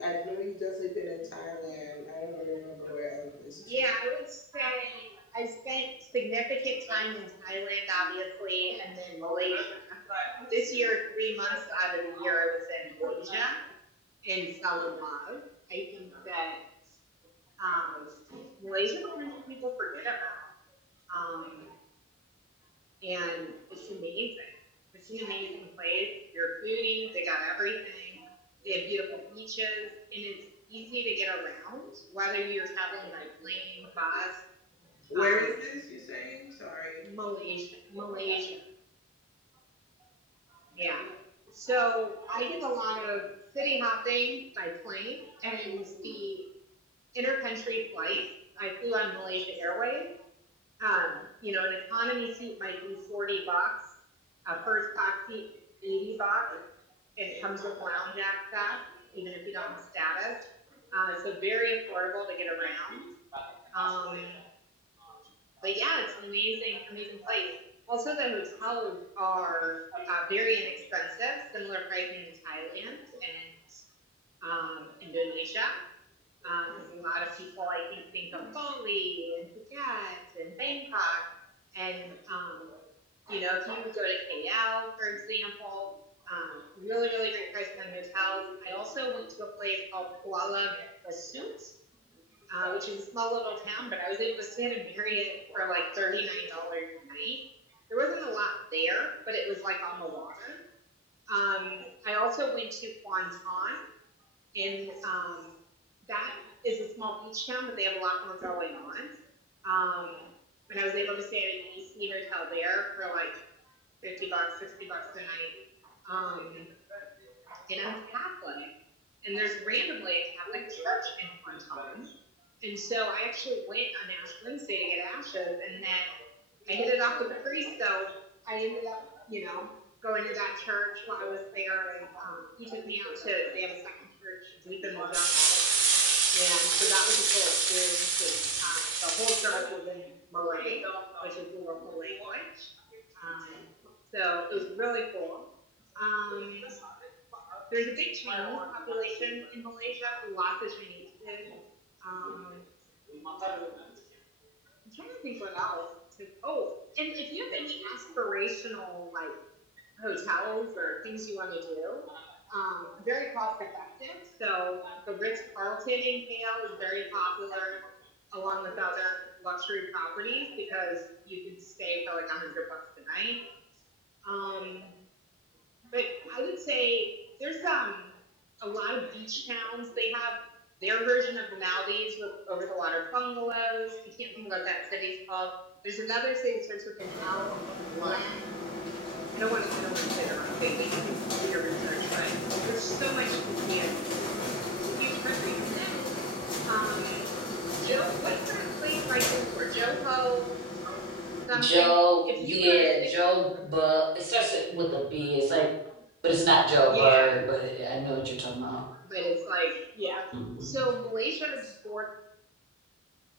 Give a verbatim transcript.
I know you've definitely been in Thailand. I don't really remember where other places you Yeah, I would say I spent significant time in Thailand, obviously, and then Malaysia. But this year, three months out of the year, I was in Malaysia, in Sarawak. I think that um, Malaysia is a country people forget about. Um, and it's amazing. It's an amazing place. Your foodie, they got everything. They have beautiful beaches, and it's easy to get around, whether you're traveling by plane, bus. Where um, is this, you're saying? Sorry. Malaysia. Malaysia. Yeah. So I did a lot of city hopping by plane, and the intercountry flights. I flew on Malaysia Airways. Um, you know, an economy seat might be forty bucks. A first class seat, eighty bucks. It comes with lounge access, even if you don't have status. Uh, so very affordable to get around. Um, but yeah, it's an amazing, amazing place. Also, the hotels are uh, very inexpensive, similar pricing to Thailand and um, Indonesia. Um, a lot of people, I think, think of Bali and Phuket and Bangkok. And, um, you know, if you go to K L, for example, um, really, really great prices on hotels. I also went to a place called Kuala Besut, uh, which is a small little town, but I was able to stay at a Marriott for like thirty-nine dollars a night. There wasn't a lot there, but it was like on the water. Um, I also went to Kuantan, and um, that is a small beach town, but they have a lot more going on. Um, and I was able to stay at an E C hotel there for like fifty bucks, sixty bucks a night. Um, and I'm Catholic, and there's randomly a Catholic church in Kuantan. And so I actually went on Ash Wednesday to get ashes, and then I hit it off with the priest, so I ended up, you know, going to that church while I was there, and um, he took me out to, they have a second church deep in the jungle, and so that was a cool experience, and um, the whole church was in Malay, which is the local language, um, so it was really cool. Um, there's a big Chinese population in Malaysia, lots of Chinese kids. Um, I'm trying to think what else. Oh, and if you have any aspirational like hotels or things you want to do, um, very cost effective. So the Ritz-Carlton in K L is very popular, along with other luxury properties, because you can stay for like a hundred bucks a night. Um, but I would say there's um a lot of beach towns. They have their version of the Maldives with over the water bungalows. I can't think what that city's called. There's another city that starts with an L, one. I don't want to know what's there. Okay, we can do your research, but there's so much to see. It's a huge country. Um, Joe, what's that place right for? Joho? Joe, yeah, Joe, but it starts with a B. It's like, but it's not Joe yeah. Bird, but it, I know what you're talking about. But it's like, yeah. Mm-hmm. So Malaysia is fourth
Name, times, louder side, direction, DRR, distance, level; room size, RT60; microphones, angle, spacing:
voice 1, 0.0-3.7 35.1-37.0, left 2 dB, 75° left, -2 dB, 0.8 m, -34 dB
voice 2, 3.7-13.6 14.2-15.4 15.7-16.6 17.6-20.5 21.1-21.8 23.0-24.5 25.0-28.3 28.6-30.4 30.7-34.3 35.1-35.5 37.0-38.6 40.7-41.2 41.5-46.4 47.1-48.3 48.6-50.1 50.8-53.7 54.4-55.4 55.8-56.6 57.2-58.8 59.1-60.5 60.9-64.5 65.0-65.2 65.6-67.6 67.9-73.5 73.7-73.8 74.4-75.8 76.4-81.2 81.7-82.9 83.3-85.9 86.3-91.7 92.5-97.4 97.9-100.6 101.3-103.9 104.5-105.5 106.1-109.1 109.6-110.3 110.7-113.4 114.0-118.7 119.2-122.1 122.6-126.3 126.6-129.7 130.0-135.6 136.3-143.7 144.1-145.5 146.0-151.6 152.0-152.6 153.1-153.9 154.9-155.9 156.2-156.7 156.9-159.3 160.0-167.8 168.3-171.0 171.3-173.5 174.2-174.9 175.9-177.1 177.4-178.1 178.6-180.4 180.8-185.5 185.8-188.8 189.3-192.3 192.7-194.3 194.7-196.2 196.7-201.2 201.5-201.9 202.3-203.1 203.5-203.6 205.2-205.3 206.9-207.4 208.9-212.0, right 1 dB, 15° right, 0 dB, 0.4 m, -34 dB
sound 1, 135.1-139.6, right 5 dB, 80° right, 0.6 m, -26 dB
sound 2, 187.0-201.4, left 1 dB, 30° left, 0.6 m, -34 dB
voice 3, 201.5-205.7 206.2-208.9 210.3-210.8, right 2 dB, 55° right, -2 dB, 0.9 m, -25 dB
3.4 x 2.5 x 2.9 m, 0.72 s
head